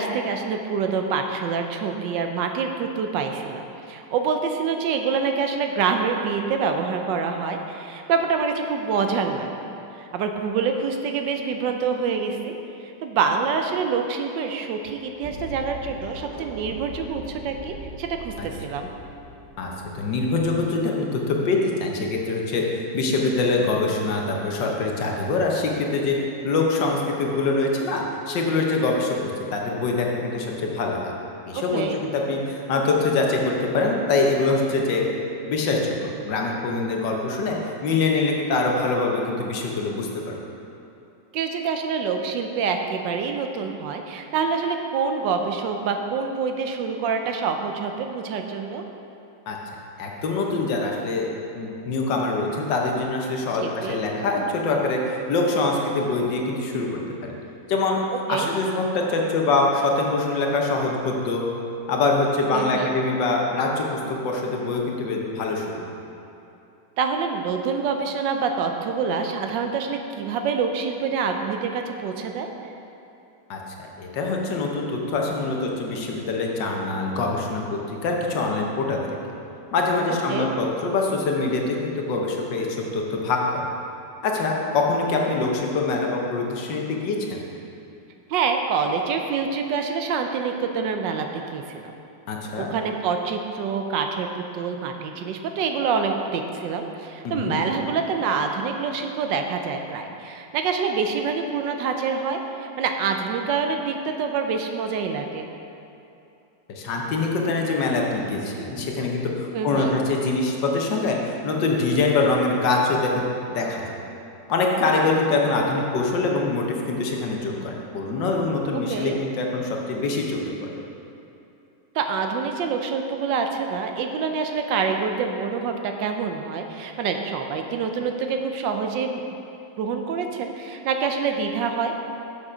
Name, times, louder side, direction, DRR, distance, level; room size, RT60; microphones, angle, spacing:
voice 1, 0.0-9.5 10.1-12.5 13.0-18.9 31.5-32.0 41.3-48.8 53.6-54.0 58.3-58.5 62.5-62.9 67.0-72.5 80.3-80.5 88.3-91.9 92.5-94.3 94.5-105.5 109.5-110.0 118.7-119.2 121.9-129.2 129.8-131.9, right 5 dB, 80° right, 5 dB, 1.3 m, -26 dB
sound 1, 15.2-21.2, right 1 dB, 30° right, 1.3 m, -40 dB
voice 2, 19.6-22.6 22.9-26.2 26.4-31.1 31.5-35.0 35.5-40.4 49.5-49.6 50.0-51.3 51.5-57.3 57.7-58.0 58.3-61.4 61.9-65.9 73.5-73.6 74.0-79.0 79.7-82.7 82.9-83.7 84.2-87.4 92.3-92.7 97.2-97.6 106.7-111.2 111.4-113.8 114.5-120.4, left 3 dB, 75° left, 0 dB, 1.6 m, -24 dB
7.2 x 6.5 x 5.0 m, 2.8 s
omnidirectional pair, 2.0 m